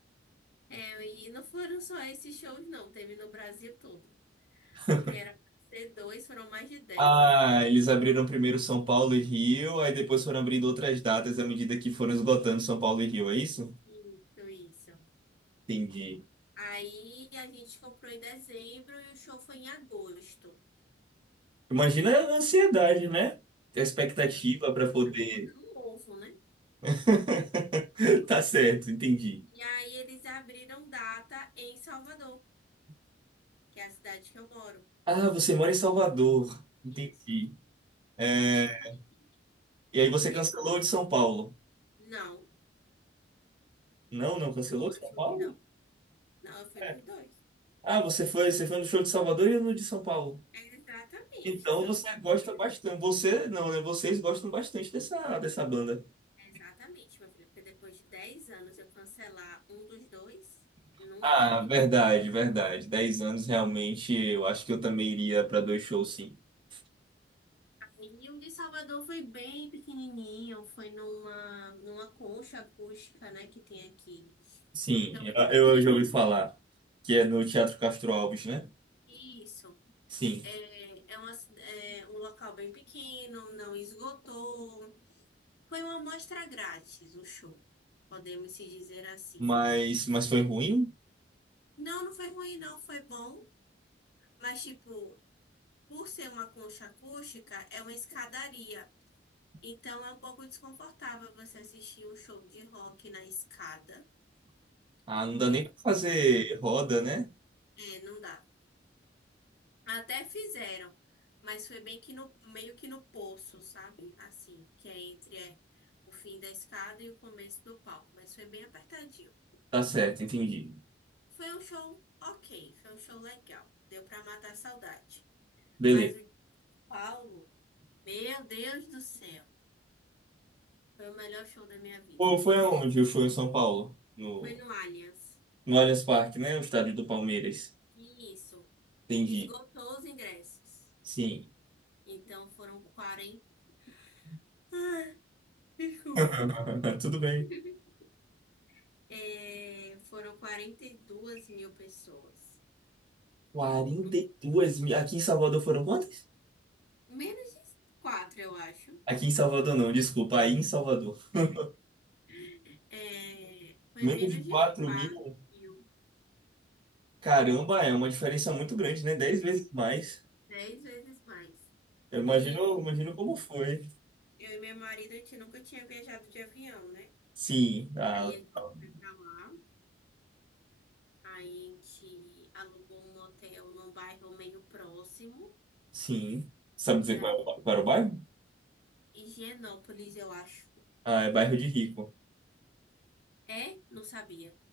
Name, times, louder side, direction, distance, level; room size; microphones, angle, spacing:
voice 1, 0.7-4.2 4.5-5.3 5.7-7.4 13.9-15.1 16.6-20.6 24.3-24.5 25.1-25.2 25.5-26.4 29.5-32.4 33.7-34.8 36.9-37.4 38.5-38.8 40.3-40.4 42.0-42.5 44.7-45.5 46.4-47.3 50.5-52.0 52.3-52.5 56.4-60.4 61.0-61.6 68.0-74.6 75.1-75.3 75.7-75.8 79.1-79.7 80.4-85.0 85.7-87.6 88.1-89.5 91.8-93.5 94.4-95.1 95.9-98.9 99.6-104.1 105.4-105.6 107.8-108.4 109.9-110.9 111.4-115.5 116.1-119.3 121.4-125.2 125.9-126.3 126.9-127.5 128.1-129.5 131.0-132.7 134.4-135.3 138.0-138.7 139.3-140.8 142.1-143.4 143.8-144.3 144.7-145.2 145.8-146.4 147.4-147.8 148.7-148.8 149.1-152.4 154.0-154.2 157.1-157.6 158.0-159.0 161.3-161.4 162.3-164.6 164.9-165.2 165.5-165.8 169.4-169.5 170.5-171.5 172.3-172.6 174.4-177.1 178.1-178.5 178.8-179.6 181.2-185.5 187.0-187.3 189.1-190.7 193.5-194.5, left 2 dB, 60° left, 0.9 m, -44 dB
voice 2, 4.7-5.2 7.0-13.8 15.7-16.2 21.7-23.4 23.7-25.5 26.8-29.4 35.1-36.6 36.8-37.5 38.2-39.0 39.9-41.5 44.1-44.9 45.2-45.5 46.8-46.9 47.8-50.4 51.4-56.0 61.2-66.3 74.7-76.5 77.0-78.7 80.1-80.5 89.4-90.9 105.1-107.3 119.7-120.7 125.8-126.1 132.2-134.5 135.7-137.7 139.1-139.5 141.1-141.4 146.2-147.4 153.5-156.2 159.1-161.7 164.0-165.1 167.2-170.2 172.1-173.9 177.4-178.7 185.9-186.5 186.8-188.2 191.1-192.1, right 3 dB, 30° right, 0.4 m, -27 dB
3.3 x 2.2 x 2.2 m
head